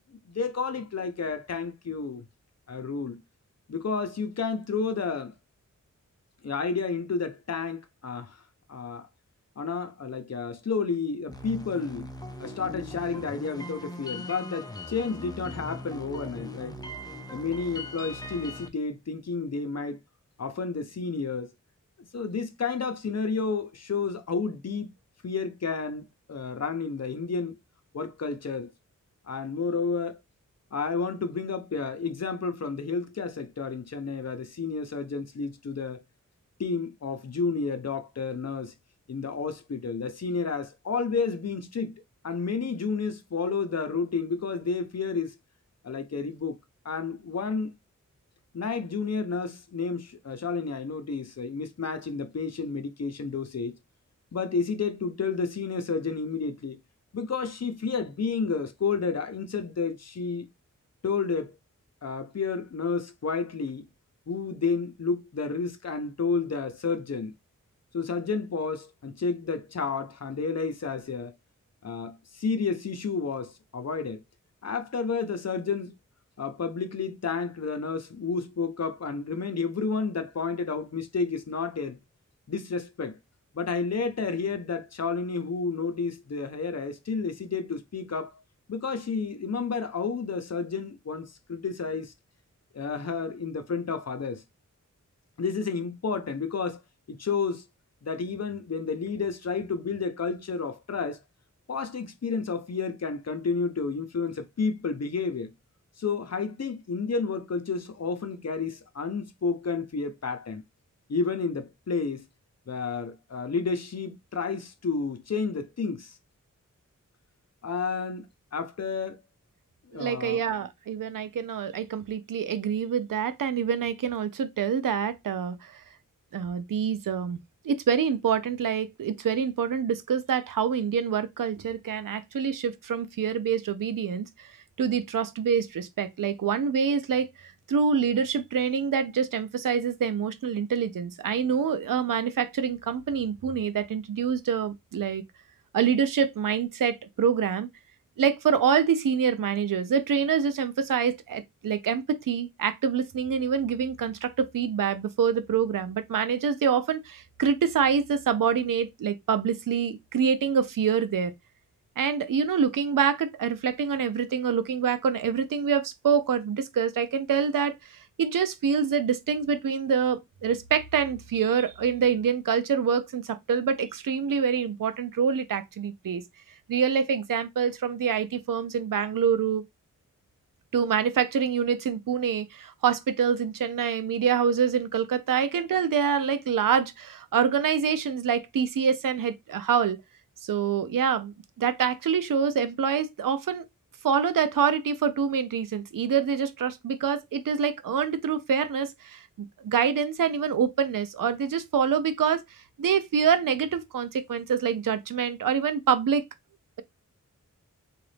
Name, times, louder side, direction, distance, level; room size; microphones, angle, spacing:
voice 1, 0.0-2.2 2.7-3.2 3.7-5.3 6.4-8.4 8.7-9.1 9.6-12.1 12.4-16.8 17.3-20.0 20.4-21.5 22.0-24.9 25.2-27.6 27.9-28.7 29.3-30.2 30.7-36.0 36.6-38.7 39.1-45.4 45.8-46.6 46.8-47.8 48.5-53.8 54.3-56.8 57.1-60.5 61.0-61.5 62.0-63.9 64.3-67.3 67.9-71.3 71.8-74.2 74.6-75.9 76.4-82.0 82.5-83.2 83.5-88.4 88.7-92.1 92.7-94.4 95.4-96.8 97.1-97.6 98.0-101.2 101.7-105.5 106.0-110.6 111.1-112.3 112.7-116.2 117.6-119.2 119.9-120.5, left 5 dB, 55° left, 0.7 m, -31 dB
sound 1, 11.3-18.7, left 1 dB, 10° left, 0.7 m, -40 dB
voice 2, 119.9-125.7 126.3-127.4 127.6-134.5 134.8-137.3 137.7-145.2 145.7-147.7 148.2-161.3 162.0-176.2 176.7-179.6 180.7-190.0 190.4-193.6 194.0-202.4 202.8-206.2, right 7 dB, 85° right, 0.5 m, -26 dB
3.8 x 2.4 x 3.2 m
wide cardioid pair, 65°, 32 cm